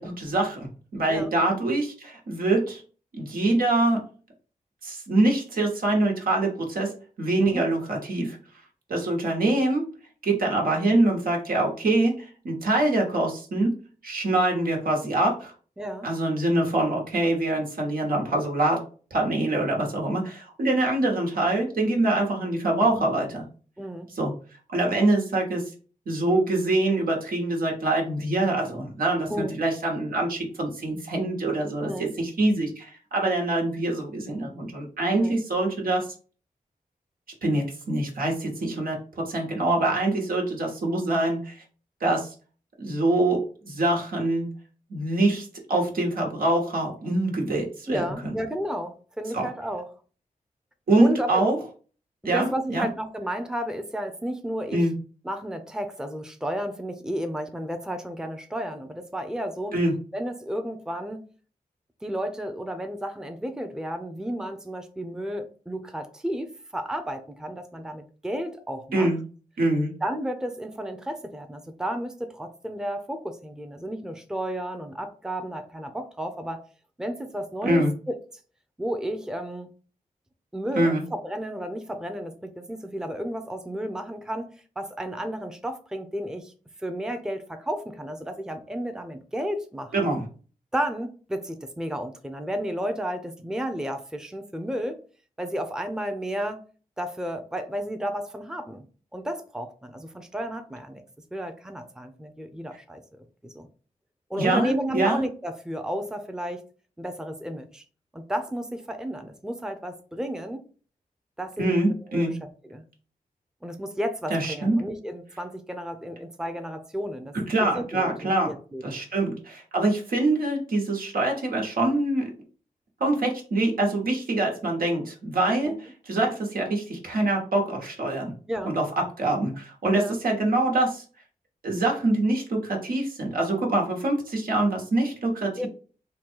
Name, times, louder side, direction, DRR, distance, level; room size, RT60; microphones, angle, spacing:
voice 1, 0.0-2.8 3.2-4.0 4.8-6.9 7.2-8.4 8.9-9.8 10.2-13.7 14.0-15.5 16.0-18.8 19.1-23.4 24.1-24.3 24.7-25.6 26.1-36.1 37.4-41.6 42.0-42.3 42.8-44.5 44.9-48.3 49.3-49.5 50.9-51.6 52.2-52.9 54.7-54.9 59.7-59.9 68.9-69.2 69.6-69.9 77.6-77.9 80.7-81.0 89.9-90.2 104.4-105.2 111.6-112.3 114.3-114.8 117.5-118.5 118.8-122.2 123.0-125.7 126.1-128.3 128.6-128.8 129.2-131.0 131.6-135.7, right 2 dB, 80° right, 0 dB, 1.3 m, -24 dB
voice 2, 15.8-16.1 22.8-23.1 23.8-24.1 24.9-25.1 29.3-29.6 31.8-32.1 35.1-35.4 47.9-49.9 51.0-51.5 52.3-54.9 55.2-59.8 60.1-61.2 62.0-69.1 70.0-76.6 77.0-78.2 78.8-79.7 80.5-86.5 86.8-90.1 90.7-95.0 95.4-96.6 97.0-98.8 99.1-101.0 101.3-103.0 103.4-103.7 104.3-106.6 107.0-107.8 108.1-110.6 111.4-112.4 112.7-112.9 113.6-117.3 117.6-119.0 125.6-125.7 128.5-128.7 130.0-130.2 135.5-135.7, equal, 5° right, 7 dB, 0.6 m, -32 dB
3.8 x 2.3 x 4.5 m, 0.39 s
cardioid pair, 75°, 15 cm